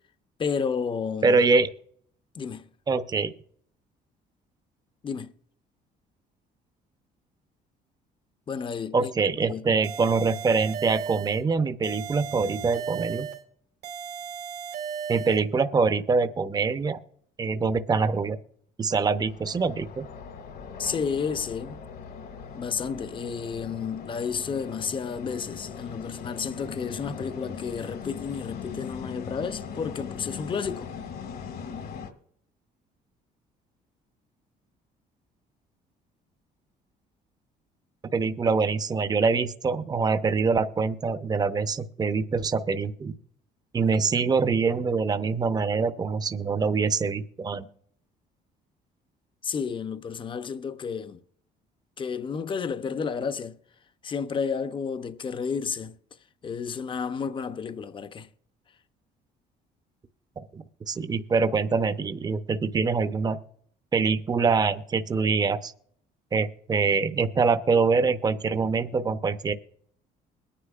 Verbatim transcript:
Pero, Pero, y, dime, ok. dime. Bueno, ahí, ahí Ok, te pregunto. este, con lo referente a comedia, mi película favorita de comedia, mi película favorita de comedia es ¿Dónde están las rubias? Quizá la has visto, ¿sí la has visto? Sí, sí, bastante. Eh, la he visto demasiadas veces. En lo personal siento que es una película que repiten y repiten una y otra vez porque pues, es un clásico. Una película buenísima, yo la he visto o he perdido la cuenta de las veces que he visto esa película y me sigo riendo de la misma manera como si no la hubiese visto antes. Sí, en lo personal siento que, que nunca se le pierde la gracia. Siempre hay algo de qué reírse. Es una muy buena película, ¿para qué? Sí, y- pero cuéntame, ¿y, este, tú tienes alguna película que tú digas, este, esta la puedo ver en cualquier momento con cualquier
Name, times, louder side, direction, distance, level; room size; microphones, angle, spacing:
voice 1, 0.4-1.4 2.3-2.7 5.0-5.3 8.5-9.1 9.5-9.8 20.8-21.8 22.5-30.9 49.4-51.2 52.0-53.6 54.0-56.0 56.4-58.3, left 6 dB, 30° left, 0.6 m, -31 dB
voice 2, 1.2-1.7 2.9-3.3 8.9-13.3 15.1-17.0 17.4-18.4 18.8-20.1 38.1-43.1 43.7-47.7 60.5-63.4 63.9-65.7 66.3-69.5, right 4 dB, 25° right, 0.7 m, -24 dB
sound 1, 9.8-11.4 11.8-13.4 13.8-15.4, right 7 dB, 85° right, 2.2 m, -36 dB
sound 2, 19.2-32.1, left 6 dB, 70° left, 1.9 m, -40 dB
22.0 x 9.9 x 2.4 m
cardioid pair, 110°, 17 cm